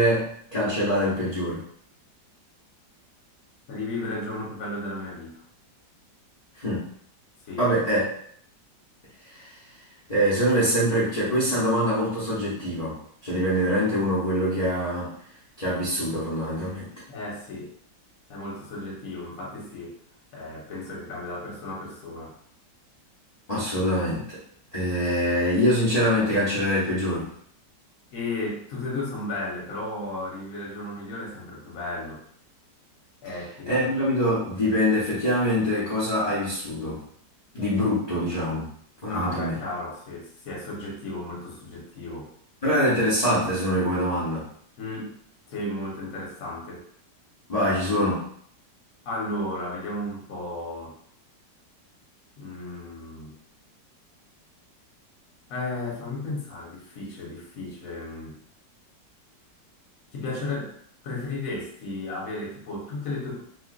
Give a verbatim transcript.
cancellare il peggiore. Rivivere il giorno più bello della mia vita. Mm. Sì. Vabbè, eh. eh, secondo me è sempre, cioè, questa è una domanda molto soggettiva, cioè dipende veramente uno da quello che ha, che ha vissuto fondamentalmente. Eh sì, è molto soggettivo, infatti sì, eh, penso che cambia da persona a persona. Assolutamente. Eh, io sinceramente cancellerei il peggiore. E tutte e due sono belle, però rivivere il giorno migliore è sempre più bello. Eh, eh, capito, dipende effettivamente cosa hai vissuto, di brutto, diciamo. Ah, beh, chiaro, sì, sì, è soggettivo, molto soggettivo. Però è interessante, secondo me, come domanda. Mm, sì, molto interessante. Vai, ci sono. Allora, vediamo un po'. Mm. Eh, fammi pensare, difficile, difficile. Ti piacerebbe, preferiresti avere tipo tutte le tue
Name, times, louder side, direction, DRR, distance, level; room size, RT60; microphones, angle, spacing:
voice 1, 0.0-1.6 6.6-6.8 7.6-8.1 9.4-9.5 10.1-15.1 15.6-16.9 23.5-24.4 24.7-27.3 33.7-37.0 37.5-38.7 39.0-39.6 42.6-44.4 47.5-48.3, equal, 30° left, -10 dB, 0.8 m, -24 dB
voice 2, 3.7-5.4 7.5-7.7 17.1-17.7 18.3-20.0 20.3-22.3 28.1-32.2 33.2-33.8 39.1-42.3 44.8-45.2 45.5-46.9 49.0-50.9 52.4-53.4 55.5-58.4 60.1-60.7 61.0-63.4, left 2 dB, 55° left, -3 dB, 1.3 m, -34 dB
3.9 x 2.4 x 2.5 m, 0.63 s
omnidirectional pair, 2.0 m